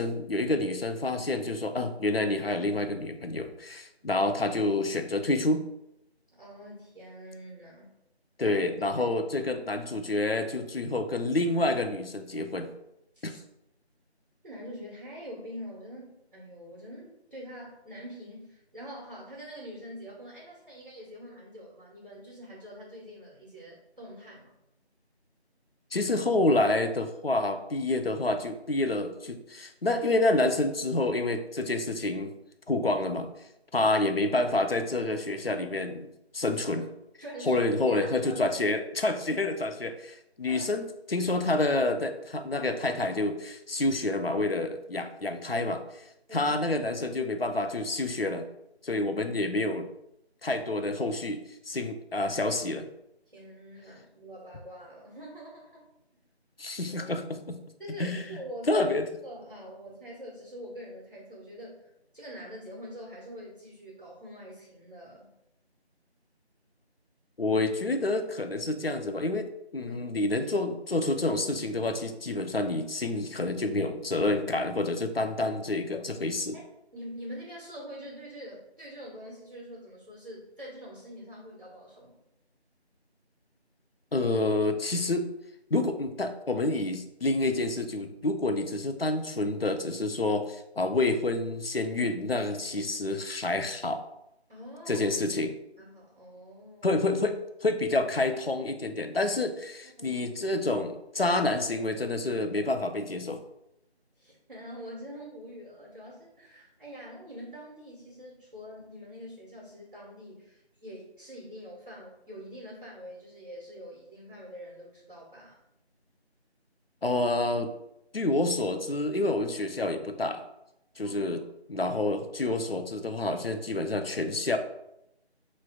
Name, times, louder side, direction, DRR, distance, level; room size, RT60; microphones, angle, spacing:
voice 1, 0.0-5.6 8.4-12.7 13.2-13.4 25.9-32.3 32.7-33.3 33.7-36.1 36.3-36.9 37.5-46.0 46.3-48.5 48.8-49.9 50.4-51.4 51.7-52.9 56.6-57.6 58.0-58.2 58.7-59.1 67.4-69.5 69.7-76.6 84.1-85.3 85.7-94.0 94.9-95.5 96.8-97.3 97.6-103.4 117.0-117.7 118.1-120.4 121.0-121.4 121.7-124.6, left 2 dB, 60° left, 7 dB, 0.6 m, -28 dB
voice 2, 6.3-7.9 8.4-8.6 13.1-13.4 14.4-24.5 36.8-36.9 37.2-38.3 40.4-40.7 46.3-46.5 46.8-47.0 53.3-55.9 56.9-57.1 57.8-58.9 59.2-65.3 69.8-70.0 73.1-73.2 76.5-76.6 76.9-82.2 94.5-95.1 95.8-97.0 99.8-100.2 104.2-115.6 121.0-121.4, equal, 50° right, -3 dB, 1.4 m, -45 dB
6.1 x 3.2 x 2.3 m, 0.84 s
figure-of-eight pair, 180°, 33 cm